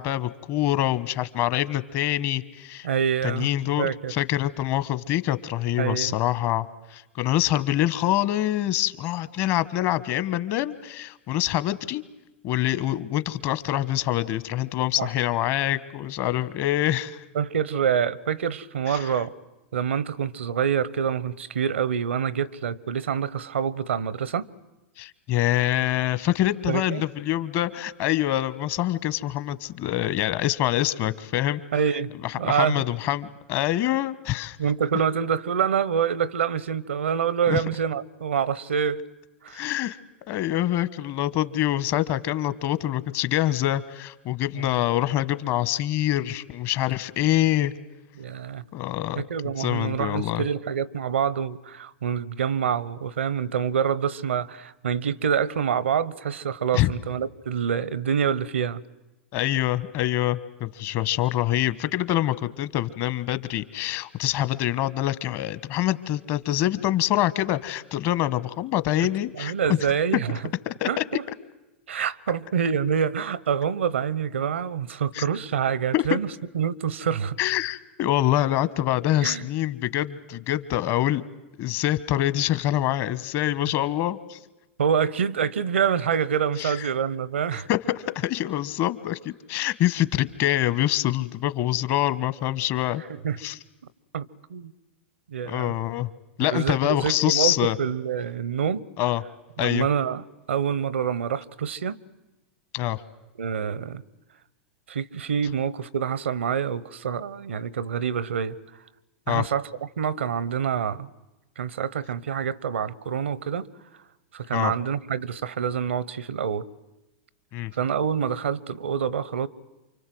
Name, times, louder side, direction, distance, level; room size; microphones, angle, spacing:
voice 1, 0.0-2.9 3.2-12.0 12.4-17.2 18.9-19.1 25.0-31.6 32.2-34.6 37.5-37.6 39.5-40.0 40.3-47.7 48.7-49.2 49.6-50.4 56.7-56.9 59.3-69.8 70.3-70.4 70.6-71.0 75.1-75.2 75.9-76.2 77.4-81.2 81.6-84.4 86.6-86.8 87.7-93.0 93.4-93.6 95.4-96.1 96.4-97.7 99.0-99.2 99.6-99.9 102.7-103.0 109.3-109.5 114.5-114.7 117.5-117.7, left 14 dB, 45° left, 1.4 m, -25 dB
voice 2, 2.8-3.5 3.8-4.1 5.8-6.1 15.0-15.1 17.3-19.3 19.7-24.5 26.7-27.0 31.7-32.1 32.4-32.8 34.6-39.0 39.4-39.7 44.5-44.7 48.2-48.6 49.2-58.8 69.0-69.1 69.4-70.4 70.9-71.2 71.9-76.3 76.5-77.4 79.2-79.4 84.8-87.7 93.2-93.4 94.1-94.7 95.3-95.8 96.5-98.8 99.6-102.0 103.4-104.0 104.9-108.6 109.3-109.7 110.0-111.1 111.6-113.7 114.3-116.7 117.7-119.5, right 7 dB, 80° right, 1.1 m, -26 dB
28.5 x 25.0 x 7.9 m
hypercardioid pair, 105°, 6 cm